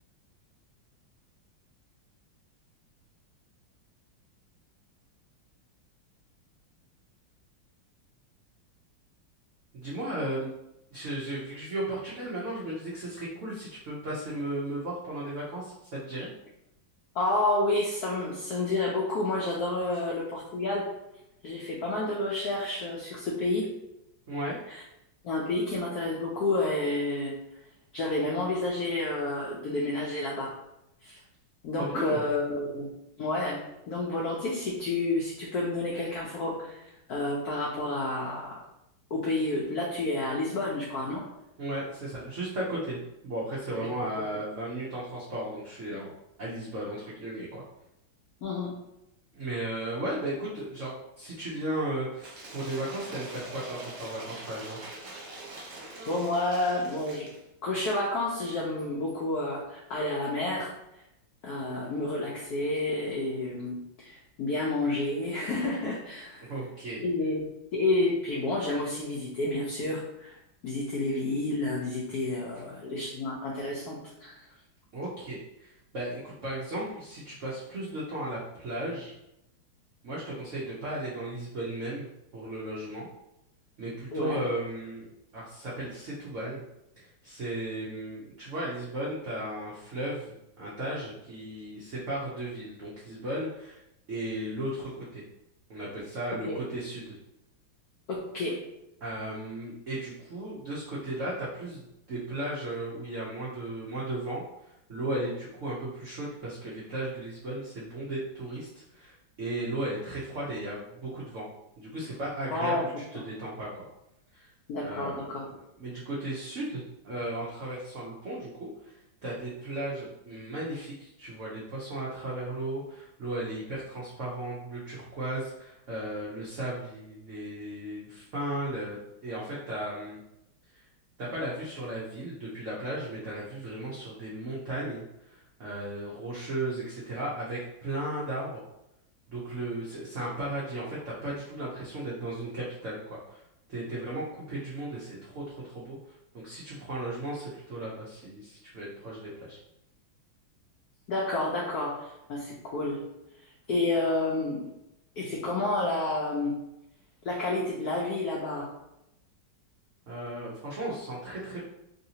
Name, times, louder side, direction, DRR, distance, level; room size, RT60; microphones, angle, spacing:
voice 1, 9.7-10.6 10.9-16.3 24.3-24.6 31.8-32.2 41.6-46.1 46.4-47.6 49.3-54.9 55.6-55.7 66.5-67.0 74.9-79.1 80.0-82.1 82.3-83.1 83.8-85.1 85.3-86.6 87.0-93.8 94.1-95.2 95.7-97.2 99.0-101.8 102.1-111.5 111.8-113.8 114.3-114.5 114.8-115.4 115.8-129.0 129.2-130.2 130.7-130.8 131.2-138.7 139.3-143.4 143.7-149.6 160.1-161.6, right 1 dB, 80° right, -7 dB, 0.6 m, -35 dB
voice 2, 17.1-20.9 21.4-23.7 25.2-27.3 27.9-30.5 31.0-31.2 31.6-38.6 39.1-41.2 43.7-43.9 48.4-48.7 56.1-57.3 57.6-60.7 61.4-66.5 67.0-67.4 67.7-70.4 70.6-74.4 84.1-84.4 96.5-96.6 98.1-98.6 112.5-112.9 114.7-115.5 151.1-153.0 153.7-154.7 155.2-156.6 157.2-158.7, left 2 dB, 75° left, -4 dB, 0.9 m, -30 dB
Cheering / Applause / Crowd, 52.2-57.4, right 2 dB, 65° right, 1.3 m, -43 dB
3.2 x 2.7 x 2.7 m, 0.86 s
omnidirectional pair, 2.2 m